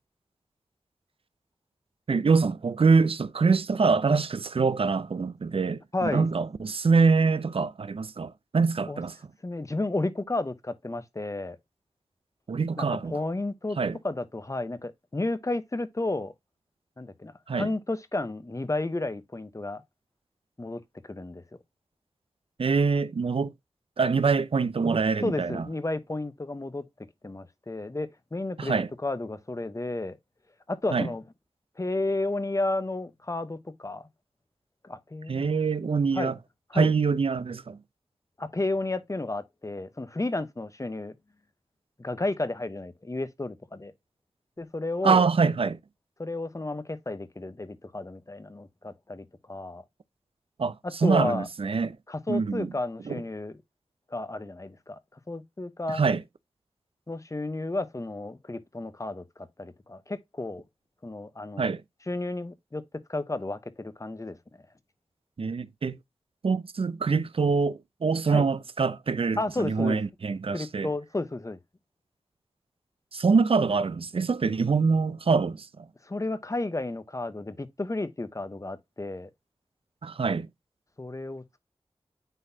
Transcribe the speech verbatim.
で、りょうさん、僕、ちょっとクレジットカード新しく作ろうかなと思ってて、はい。なんかおすすめとかありますか？何使っおてますか？すすめ、自分オリコカード使ってまして、オリコなんかカード。ポイントはい。とかだと、はい、なんか入会すると、なんだっけな、はい。半年間にばいぐらいポイントが戻ってくるんですよ。えー、戻っ、あ、にばいポイントもらえるそうです。みたいな。にばいポイントが戻ってきてまして、で、メインのクレジットはい。カードがそれで、あとははい。その、ペイオニアのカードとか、あ、ペイオニペイオア、はい、ニア、パはい、イオニアですか？あ、ペイオニアっていうのがあって、そのフリーランスの収入が外貨で入るじゃないですか。ユーエス ドルとかで。で、それああー、を、はいはい。それをそのまま決済できるデビットカードみたいなのを使ったりとか、あ、あそんなんあるんでとはすね。仮想通うん。貨の収入があるじゃないですか。仮想通貨はい。の収入はそのクリプトのカードを使ったりとか、結構そのあのはい。収入によって使うカードを分けてる感じですね。えーえ、交通クリプトをそはい。のまま使ってくれるってこあ、とですか？そうです、そうです。日本円に変換して。クリプト、そうです、そうです、そうです。そんなカードがあるんです。え、それって日本のカードですか？それは海外のカードでビットフリーっていうカードがあって、はい。それを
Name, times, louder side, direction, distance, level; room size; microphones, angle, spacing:
voice 1, 2.1-9.1 12.5-13.1 13.8-14.0 17.5-17.7 22.6-23.5 24.0-25.6 28.6-28.9 30.9-31.1 35.3-36.3 36.7-37.8 45.0-45.8 50.6-52.0 52.3-52.7 53.1-53.2 55.9-56.2 61.6-61.8 65.4-66.0 66.4-70.9 73.1-75.8 80.0-80.5, right 4 dB, 65° right, 0.6 m, -25 dB
voice 2, 5.9-6.3 8.9-9.0 9.4-11.6 12.8-13.8 14.0-16.3 17.0-19.8 20.6-21.4 25.2-26.9 27.2-30.2 30.7-31.2 31.8-34.1 34.8-35.6 36.1-36.3 36.7-36.9 38.4-41.1 42.0-43.9 44.6-45.3 46.2-49.8 50.8-51.5 52.1-53.6 54.1-56.0 57.1-59.2 59.6-60.6 61.0-61.7 62.1-62.8 63.1-64.4 68.3-68.5 69.4-70.0 70.5-71.6 76.0-79.3 81.0-81.6, left 2 dB, 30° left, 1.0 m, -32 dB
9.2 x 4.0 x 2.8 m
wide cardioid pair, 60°, 10 cm